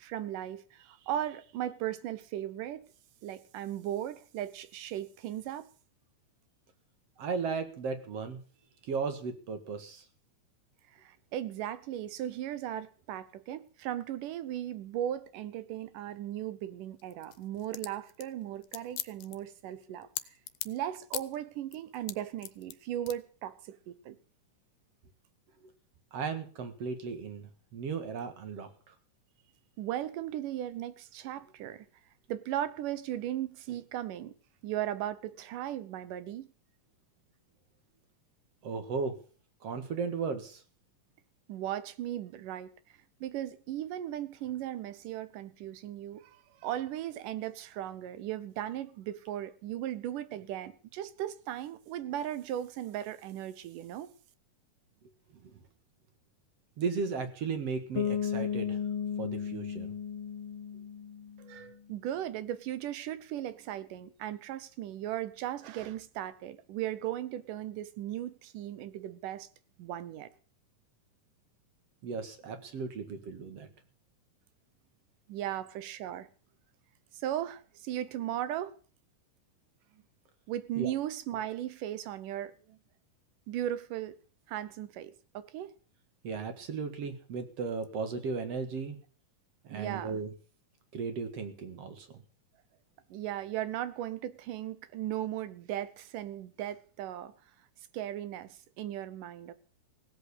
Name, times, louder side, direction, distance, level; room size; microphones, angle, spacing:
voice 1, 0.0-2.8 3.2-5.7 10.9-20.1 20.7-24.2 29.8-31.9 32.3-34.3 34.6-36.5 41.5-42.7 43.2-54.1 61.4-69.5 69.8-70.3 75.3-76.3 77.1-78.7 80.5-82.8 83.5-84.2 84.5-85.7 89.7-90.2 93.1-97.3 97.9-99.5, right 12 dB, 80° right, 2.6 m, -37 dB
voice 2, 7.2-8.4 8.8-10.0 26.1-29.0 38.6-39.1 39.6-40.6 55.4-55.5 56.8-58.8 59.2-59.9 72.0-73.7 80.8-80.9 86.2-89.0 89.6-90.3 90.9-92.1, right 5 dB, 55° right, 2.6 m, -36 dB
sound 1, 17.0-20.8 21.1-21.4 21.7-22.7 23.1-23.2, left 14 dB, 90° left, 2.5 m, -39 dB
Bass guitar, 57.9-61.7, left 7 dB, 65° left, 1.3 m, -34 dB
17.0 x 8.0 x 8.2 m
omnidirectional pair, 3.7 m